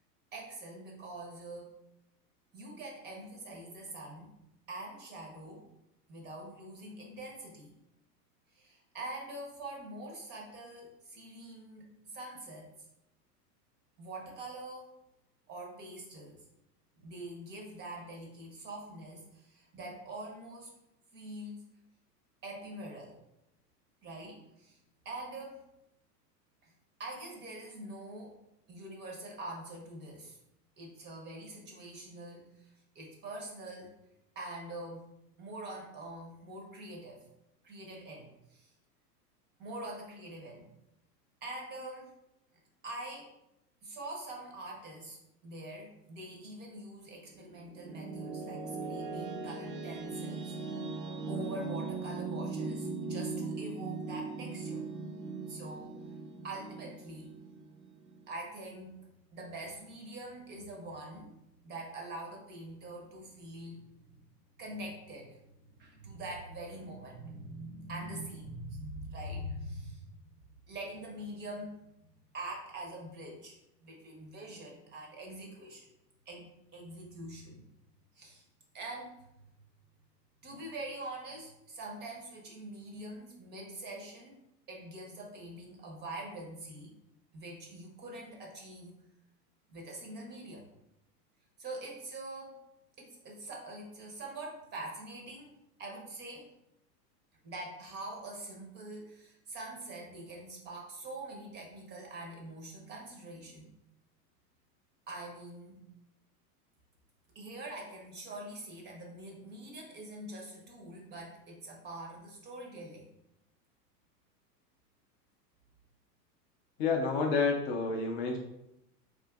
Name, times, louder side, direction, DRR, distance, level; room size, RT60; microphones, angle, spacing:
voice 1, 0.3-1.7 2.5-4.3 4.7-5.7 6.1-7.7 8.5-12.7 14.0-14.9 15.5-16.4 17.0-20.7 21.1-21.6 22.4-23.2 24.0-24.8 25.0-25.6 26.6-26.7 27.0-28.4 28.7-30.4 30.8-34.0 34.4-35.1 35.4-37.3 37.6-38.7 39.6-40.7 41.4-42.1 42.8-43.3 43.8-50.8 51.3-54.8 55.5-55.9 56.4-57.3 58.3-59.0 59.3-61.3 61.6-64.2 64.6-65.4 65.8-70.1 70.7-71.7 72.3-75.9 76.3-77.7 78.1-78.4 78.7-79.5 80.4-84.4 84.7-86.9 87.3-88.9 89.7-90.7 91.6-92.6 93.0-96.4 97.4-103.7 105.1-105.8 107.3-113.1, right 1 dB, 20° right, 0 dB, 0.5 m, -44 dB
sound 1, 47.3-58.3, right 4 dB, 90° right, 0.7 m, -39 dB
voice 2, 116.8-118.4, left 4 dB, 40° left, 2 dB, 0.4 m, -29 dB
3.7 x 2.5 x 2.3 m, 0.85 s
hypercardioid pair, 110°, 49 cm